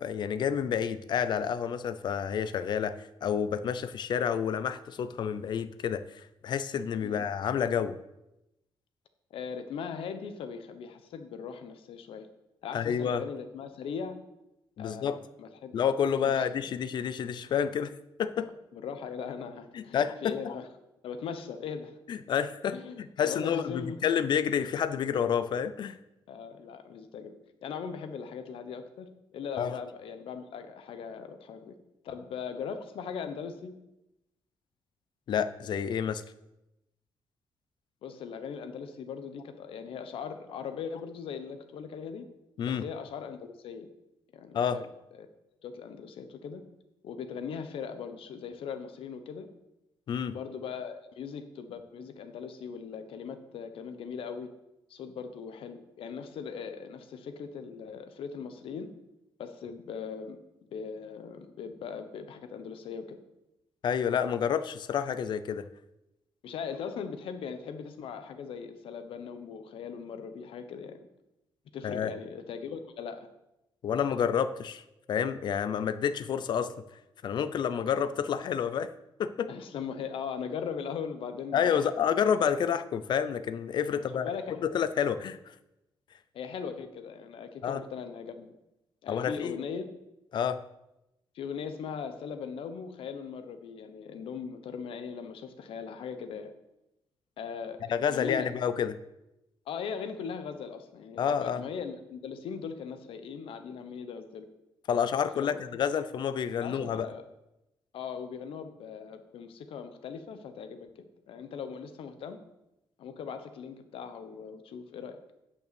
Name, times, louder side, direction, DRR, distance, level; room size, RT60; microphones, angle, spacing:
voice 1, 0.0-8.0 12.7-13.2 14.8-15.2 15.7-17.9 18.2-18.5 19.7-20.6 22.1-22.8 23.2-26.0 29.6-29.8 35.3-36.2 42.6-42.8 44.5-44.8 50.1-50.4 63.8-65.7 71.8-72.1 73.8-74.8 75.1-76.7 77.2-78.9 79.2-79.5 81.5-84.3 84.6-85.4 87.6-87.8 89.1-89.6 90.3-90.6 97.9-99.0 101.2-101.6 104.9-107.1, left 8 dB, 55° left, 12 dB, 0.6 m, -29 dB
voice 2, 9.3-12.3 12.6-14.2 14.8-15.7 16.2-16.5 18.4-20.7 21.0-22.0 22.7-24.2 26.3-27.3 27.6-31.7 32.0-33.8 38.0-42.3 42.7-43.9 44.3-44.9 45.1-45.3 45.6-46.6 47.0-49.5 50.3-54.5 54.9-58.9 59.4-60.4 60.7-63.2 66.4-71.0 71.7-73.3 79.5-81.9 83.9-84.6 86.3-88.5 89.0-89.9 91.3-96.5 97.4-98.5 99.7-104.5 105.3-105.6 106.6-107.2 107.9-112.4 113.0-115.2, left 6 dB, 75° left, 9 dB, 1.0 m, -39 dB
9.1 x 5.6 x 7.0 m, 0.91 s
wide cardioid pair, 160°, 9 cm